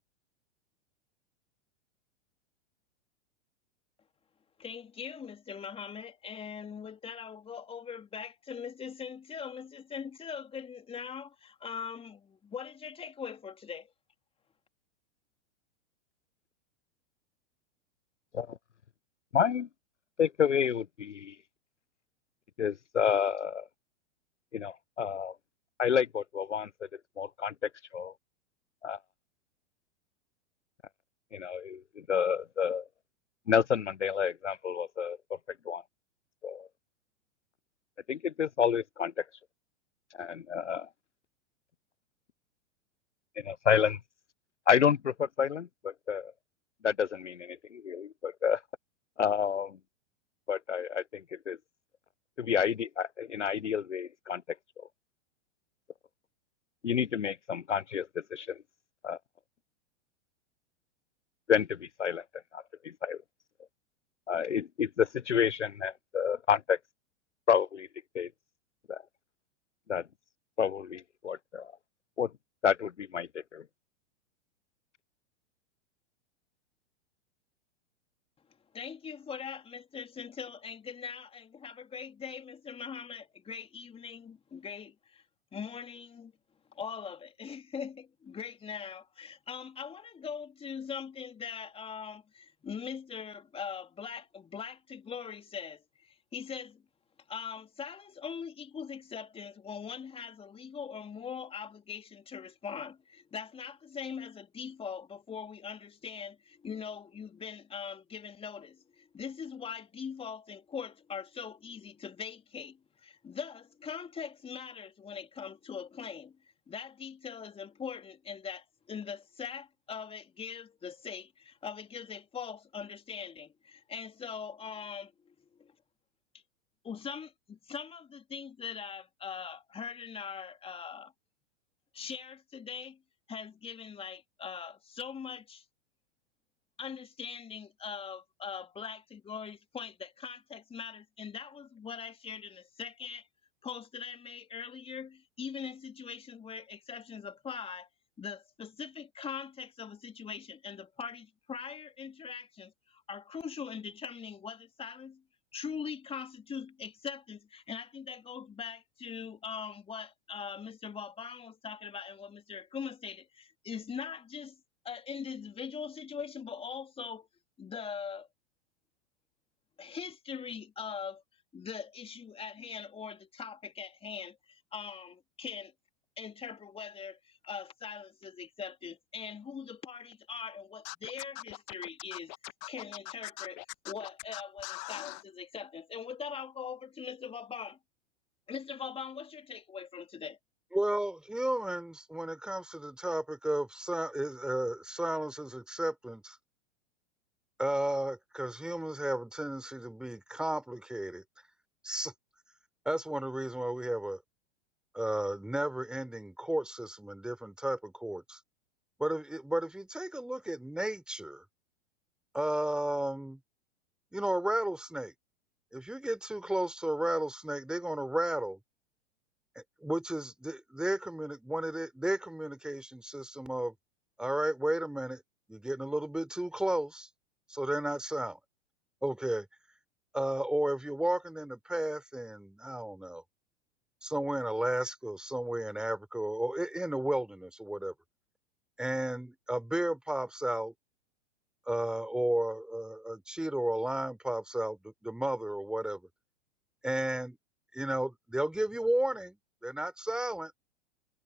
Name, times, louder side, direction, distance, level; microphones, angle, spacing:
voice 1, 4.6-13.9 78.7-85.2 85.5-86.3 86.7-96.8 97.3-116.4 116.7-125.7 126.8-131.1 131.9-133.0 133.3-135.6 136.8-143.3 143.6-147.9 148.2-155.2 155.5-164.6 164.8-167.3 167.6-168.3 169.8-171.2 171.5-175.7 176.2-182.3 182.7-187.8 188.5-190.4, left 7 dB, 15° left, 2.7 m, -42 dB
voice 2, 19.3-19.7 20.2-21.3 22.6-23.7 24.5-25.4 25.8-26.7 27.2-28.1 28.8-29.0 31.3-31.8 32.1-32.9 33.5-35.4 35.7-35.8 36.4-36.7 38.1-39.2 40.2-40.9 43.4-44.0 44.7-46.3 46.8-48.6 49.2-49.8 50.5-51.6 52.4-54.4 54.8-54.9 56.8-58.6 59.0-59.2 61.5-62.2 62.5-63.2 64.3-66.8 67.5-67.9 68.1-68.3 68.9-69.0 69.9-70.1 70.6-71.7 72.2-72.3 72.6-73.6, left 7 dB, 80° left, 0.7 m, -29 dB
Scratching (performance technique), 180.8-185.2, left 33 dB, 40° left, 1.5 m, -41 dB
voice 3, 190.7-196.4 197.6-201.2 201.8-202.1 202.9-204.2 204.9-208.4 209.0-211.4 212.3-213.4 214.1-215.1 215.7-218.6 219.6-223.7 224.2-225.2 225.5-227.1 227.5-228.4 229.0-229.5 230.1-233.2 234.0-237.9 238.8-240.7 241.7-246.0 246.8-247.4 247.7-249.4 249.6-250.5, right 1 dB, ahead, 3.8 m, -33 dB
figure-of-eight pair, 100°, 35 cm